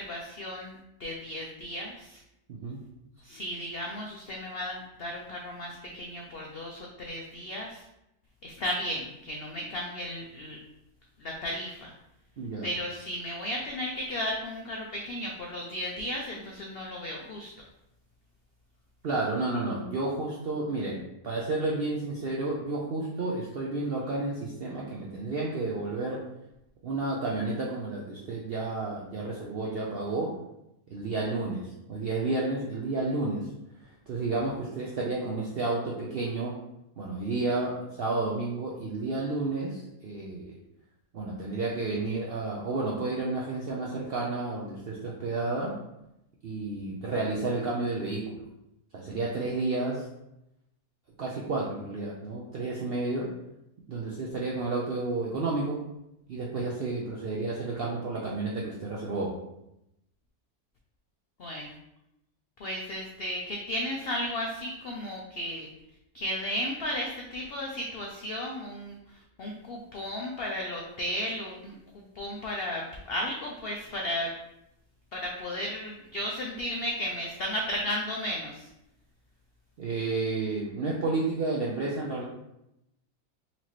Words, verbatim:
de diez días. Uh-huh. Si digamos usted me va a dar un carro más pequeño por dos o tres días, está bien, que no me cambie el, la tarifa. Yeah. Pero si me voy a tener que quedar con un carro pequeño por los diez días, entonces no lo veo justo. Claro, no, no, no. Yo justo, miren, para serles bien sincero, yo justo estoy viendo acá en el sistema que me tendrían que devolver una camioneta como la que usted ya, ya reservó, ya pagó, el día lunes. Hoy día es viernes, el día lunes. Entonces digamos que usted estaría con este auto pequeño, bueno, hoy día, sábado, domingo, y el día lunes, eh, bueno, tendría que venir a, o bueno, puede ir a una agencia más cercana donde usted esté hospedada y realizar el cambio del vehículo. O sea, sería tres días, casi cuatro en realidad, ¿no? Tres días y medio, donde usted estaría con el auto económico y después ya se procedería a hacer el cambio por la camioneta que usted reservó. Bueno, pues este, que tienes algo así como que, que den para este tipo de situación, un, un cupón para el hotel, un cupón para algo, pues para, para poder yo sentirme que me están atracando menos. Eh, no es política de la empresa, no.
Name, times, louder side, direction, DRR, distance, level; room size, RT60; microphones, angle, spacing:
voice 1, 0.0-2.2 3.2-7.8 8.4-10.6 11.2-11.9 12.6-17.5 61.4-61.8 62.6-65.7 66.1-74.3 75.1-78.7, left 1 dB, 80° left, 0 dB, 0.5 m, -34 dB
voice 2, 12.4-12.7 19.0-26.2 26.8-30.4 30.9-33.5 33.8-36.5 37.0-40.6 41.1-45.7 46.4-48.4 48.9-50.1 51.2-53.3 53.9-55.8 56.3-59.4 79.8-82.2, right 3 dB, 70° right, -4 dB, 0.5 m, -31 dB
4.2 x 2.8 x 3.0 m, 0.86 s
omnidirectional pair, 1.6 m